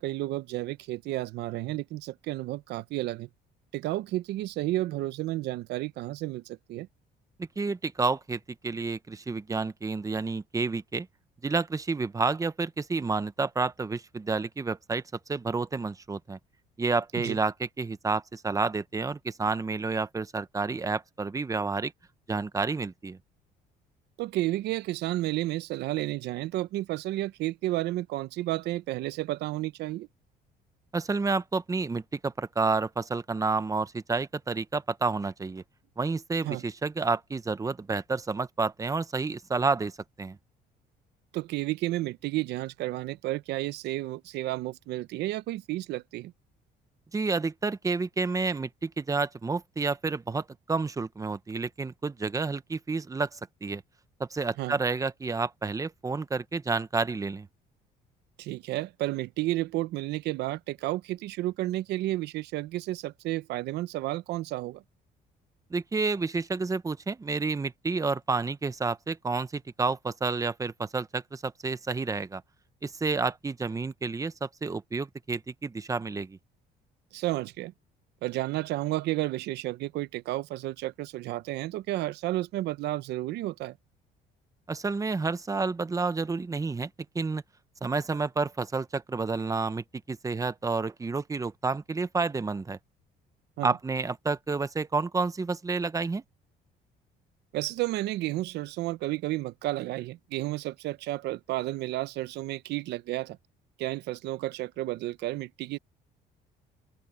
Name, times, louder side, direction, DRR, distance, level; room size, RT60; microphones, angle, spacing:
voice 1, 0.0-3.3 3.7-6.9 17.2-17.4 24.2-30.1 36.4-36.6 41.3-46.3 54.6-54.8 58.4-64.8 77.1-77.7 78.2-83.7 93.6-93.7 97.5-103.4 103.8-105.8, right 16 dB, 80° right, 0.9 m, -32 dB
voice 2, 7.4-11.1 11.4-15.0 15.3-16.4 16.8-21.9 22.3-23.2 30.9-35.6 36.0-39.9 40.2-40.4 47.1-53.8 54.2-57.5 65.7-72.4 72.8-76.4 84.7-86.9 87.1-87.4 87.8-92.8 93.6-96.2, right 4 dB, 20° right, 1.0 m, -30 dB
open air
cardioid pair, 110°, 17 cm